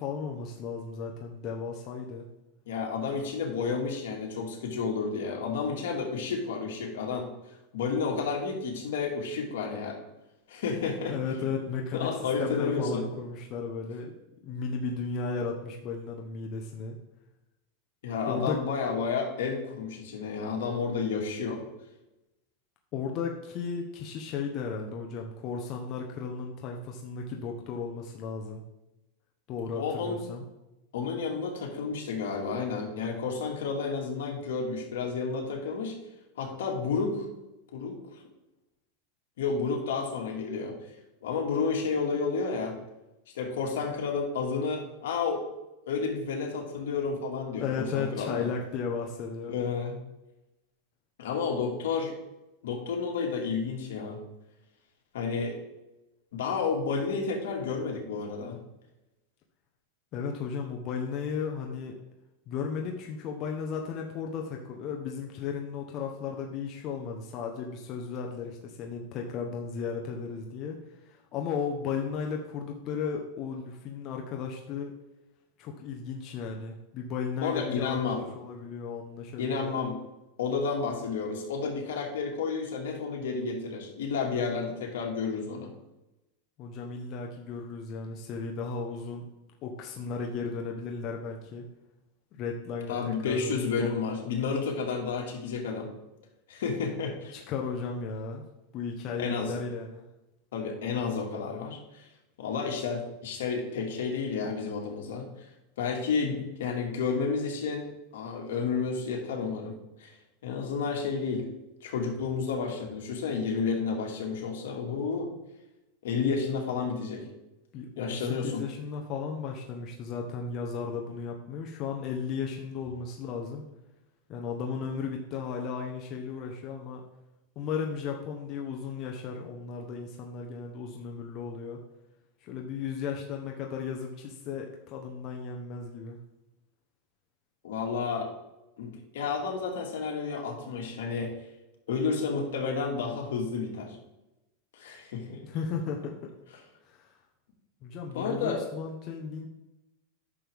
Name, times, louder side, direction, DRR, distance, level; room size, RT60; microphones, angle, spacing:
voice 1, 0.0-2.2 11.1-14.1 14.4-17.0 18.3-18.6 22.9-28.6 29.5-30.4 47.5-49.6 60.1-62.0 62.5-74.9 75.6-79.8 86.6-89.3 89.6-91.6 92.3-94.0 97.3-98.4 98.7-100.0 117.7-123.6 124.3-127.0 127.6-131.8 132.4-136.2 145.4-146.2 146.8-147.1 147.8-149.5, left 5 dB, 40° left, 1 dB, 1.1 m, -35 dB
voice 2, 2.7-7.3 7.7-10.0 10.5-11.1 11.9-13.0 18.0-21.6 29.8-30.2 30.9-36.0 36.4-37.3 37.7-38.0 39.4-40.7 41.2-42.7 43.4-45.4 45.9-48.5 49.5-50.0 51.2-52.1 52.6-54.2 55.1-55.6 56.3-58.6 77.4-78.2 79.4-80.0 80.4-85.7 92.9-95.9 96.5-97.3 99.2-99.5 100.5-102.1 102.4-105.3 105.8-109.7 110.0-110.1 110.4-111.5 111.8-115.3 116.0-117.2 118.0-118.6 137.6-138.3 138.8-141.3 141.9-144.0 144.7-145.4 148.1-148.6, left 5 dB, 80° left, 1 dB, 2.3 m, -31 dB
10.0 x 6.6 x 3.7 m, 0.95 s
supercardioid pair, 140°, 0 cm